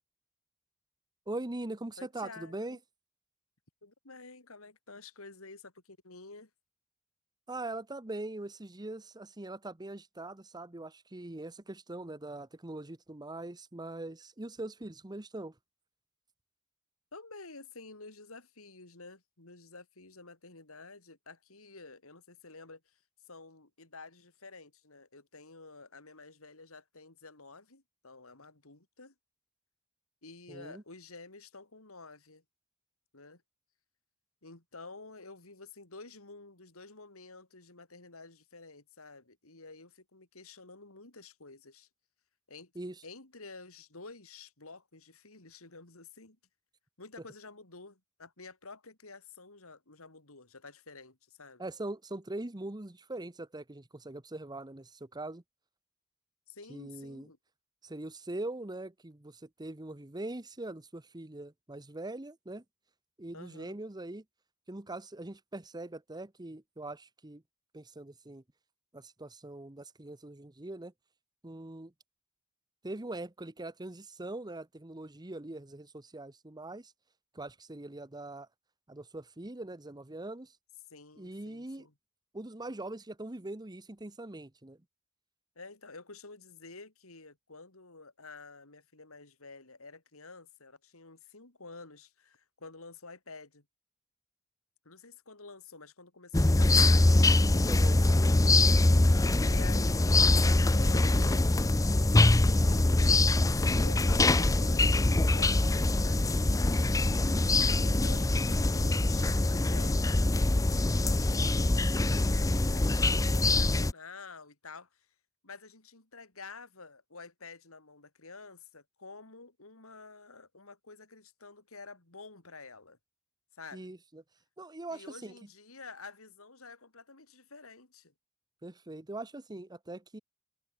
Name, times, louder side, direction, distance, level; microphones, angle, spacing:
voice 1, 1.3-2.8 7.5-15.5 30.5-30.8 42.7-43.0 51.6-55.4 56.7-57.3 57.8-62.6 63.2-64.2 64.7-67.4 67.7-68.4 68.9-70.9 71.4-71.9 72.8-76.9 77.3-78.5 78.9-80.6 81.2-81.9 82.3-84.8 97.7-98.3 123.7-124.2 124.6-125.3 128.6-130.2, right 2 dB, 20° right, 1.0 m, -42 dB
voice 2, 2.0-2.8 3.8-6.5 17.1-29.1 30.2-32.4 33.1-33.4 34.4-41.9 42.5-42.7 43.0-46.4 47.0-51.7 56.5-57.4 63.3-63.8 80.9-81.9 85.6-93.7 94.8-98.2 99.4-100.3 100.7-101.4 102.1-105.0 105.3-106.9 107.9-110.2 111.2-115.1 115.4-123.0 123.5-123.9 124.9-128.1, left 3 dB, 75° left, 3.7 m, -50 dB
sound 1, 96.3-113.9, left 2 dB, 15° left, 0.6 m, -24 dB
head